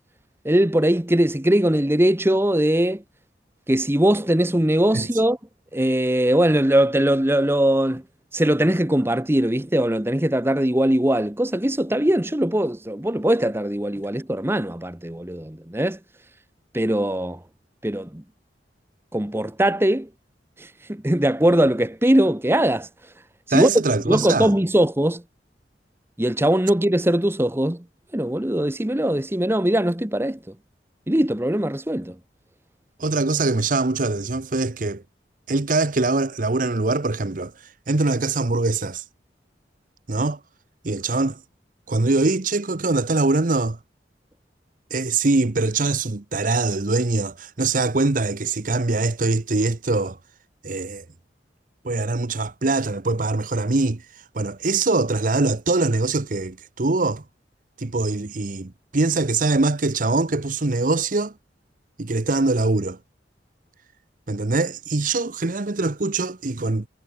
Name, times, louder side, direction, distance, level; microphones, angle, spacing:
voice 1, 0.4-3.0 3.7-5.4 5.7-8.0 8.3-16.0 16.7-17.4 17.8-18.2 19.1-20.1 20.6-22.9 23.5-23.7 24.1-25.2 26.2-27.8 28.1-30.4 31.1-32.2, right 1 dB, 15° right, 1.1 m, -21 dB
voice 2, 23.5-24.5 33.0-35.0 35.5-37.5 37.9-39.0 40.1-40.4 40.8-41.4 41.9-43.8 44.9-50.2 50.6-51.0 51.8-54.0 54.3-57.2 57.8-61.3 62.0-63.0 64.3-66.9, right 3 dB, 50° right, 0.9 m, -23 dB
head